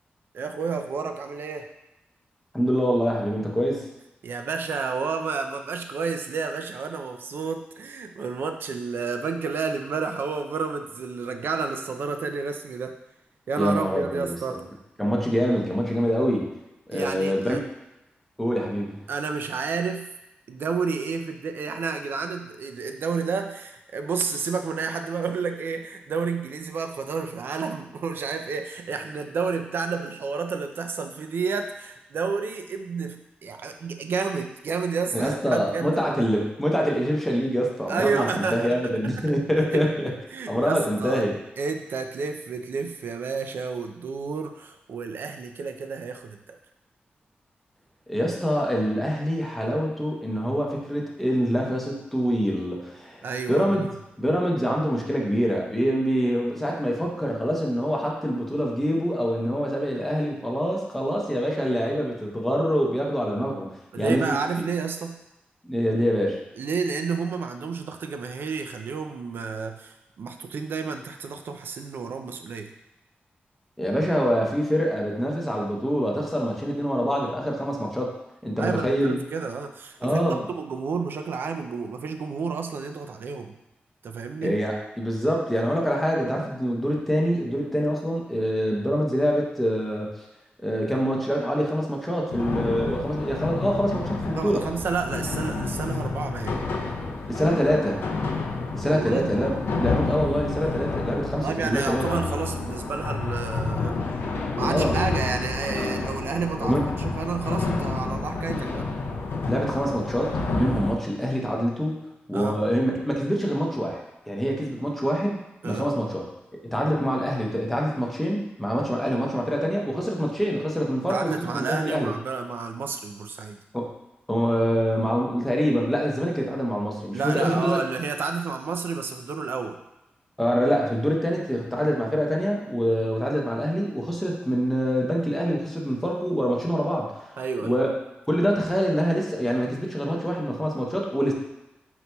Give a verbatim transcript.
يا اخويا اخبارك عامل ايه؟ الحمد لله والله يا حبيبي، انت كويس. يا باشا هو ما ما بقاش كويس ليه يا باشا وانا مبسوط من ماتش البنك الاهلي امبارح، هو بيراميدز اللي رجعنا للصداره تاني رسمي ده. يا يا نهار نهار ابيض يا ابيض يا اسطى. اسطى، كان ماتش جامد، كان ماتش جامد قوي. آه يعني البنك. قول يا حبيبي. انا مش عارف الدوري ايه في الد... احنا يا جدعان الدوري ده. بص سيبك من اي حد بقى يقول لك ايه دوري انجليزي بقى اقوى دوري في العالم ومش عارف ايه، احنا الدوري بتاعنا بالحوارات اللي بتحصل فيه ديت دوري ابن يعني جامد جامد يا اسطى يا لا اسطى بجد. متعه ال... متعه الايجيبشن ليج يا اسطى عمرها ايوه ما هتنتهي ابدا. عمرها يا ما اسطى تنتهي. انت تلف تلف يا باشا وتدور والاهلي كده كده هياخد الدوري. يا اسطى الاهلي حلاوته ان هو فكره النفس الطويل. ايوه بيراميدز بيراميدز عنده مشكله كبيره، بي- بي- ساعه ما يفكر خلاص ان هو حط البطوله في جيبه او ان هو سابق الاهلي، خلاص خلاص يا باشا، اللعيبه بتتغر وبياخدوا على دماغهم ليه يعني. بقى؟ عارف ليه يا اسطى؟ ليه ليه يا باشا؟ ليه؟ لان هم ما عندهمش ضغط جماهيري يخليهم آه، محطوطين دايما تحت ضغط وحاسين ان وراهم مسؤوليه. يا باشا هو في فرقه بتنافس على البطوله هتخسر ماتشين اتنين ورا بعض في اخر خمس ماتشات، انت ايوه انا بتكلم في متخيل؟ كده اه. وفي ضغط من اه. الجمهور بشكل عام، الجمهور مفيش جمهور اصلا يضغط عليهم. انت فاهمني؟ يعني بالظبط، يعني اقول لك على حاجه، انت عارف إن الدور الثاني الدور الثاني اصلا آه، بيراميدز لعبت آه، آه، كام ماتش؟ لعبت حوالي خمس ماتشات في ال- خمس يا خمس اه خمس ماتشات في خ- البطوله. خمسه، لا لا السنه السنه اربعه باين. السنه ثلاثه. السنه ثلاثه لا. لعبت اه والله السنه ثلاثه، لعبت خمسه طيب في يعني الدور يعتبر ثلاثه. خلاص بالنسبه لها ال- ما عادش حاجه اه. يعني. آه، لو الاهلي ما تعاقدش ومن فعلا خلاص انت على الله حكايتك بقى. لعبت خمس ماتشات، منهم ماتش الاهلي تعادلته، اه وما ما كسبتش غير ماتش واحد، يعني هي كسبت ماتش واحد من خمس اه. ماتشات. اتعادلت مع الاهلي، اتعادلت ماتشين، مع ماتش مع الاهلي وماتش مع فرقه ثانيه، وخسرت ماتشين، خسرت من فاركو تعادلت وخسرت مع من البنك الاهلي الاهلي. ومع مع المصري البورسعيدي. هو- هو مع تقريبا، لا الزمالك اللي اتعادل مع المصري، مش لا لا اه اللي متذكر. هي تعادلت مع المصري بس في الدور الاول. آه لا، في الدور الثالث تعادلت مع فرقه ثانيه وتعادلت مع الاهلي، وخسرت من آه، البنك الاهلي، وخسرت من فاركو ورا ماتشين ورا بعض. ايوه ايوه. وكل ده تخيل انها لسه يعني ما كسبتش غير ماتش واحد من خمس ماتشات،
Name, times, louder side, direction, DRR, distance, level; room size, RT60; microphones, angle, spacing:
voice 1, 0.3-1.7 4.2-12.9 13.5-14.6 16.9-17.6 19.1-20.1 20.5-36.2 37.9-38.8 39.7-41.2 41.6-46.6 53.2-53.8 63.9-65.2 66.6-72.7 78.6-83.6 84.0-84.6 94.3-96.6 98.8-99.3 100.0-100.2 101.4-104.0 104.5-108.8 112.3-112.6 115.6-115.8 121.1-123.6 127.1-129.8 137.4-137.8, right 5 dB, 65° right, 6 dB, 0.3 m, -30 dB
voice 2, 2.5-3.8 13.6-14.6 15.0-16.5 16.9-17.6 18.4-19.0 35.1-40.1 40.5-41.4 48.1-53.9 54.2-63.7 64.0-64.4 65.6-66.4 73.8-78.1 78.4-79.2 80.0-80.5 84.4-90.3 90.6-94.6 97.3-98.0 98.7-99.5 99.8-102.0 104.6-105.0 106.6-106.8 109.5-111.9 112.3-114.0 114.3-115.4 115.6-116.2 116.7-122.1 123.7-123.9 124.3-127.8 130.4-137.3 137.6-137.9 138.3-141.3, equal, 5° left, -2 dB, 0.6 m, -25 dB
sound 1, 92.3-110.9, left 3 dB, 85° left, 0.4 m, -29 dB
4.3 x 4.0 x 2.2 m, 0.92 s
wide cardioid pair, 175°, 4 cm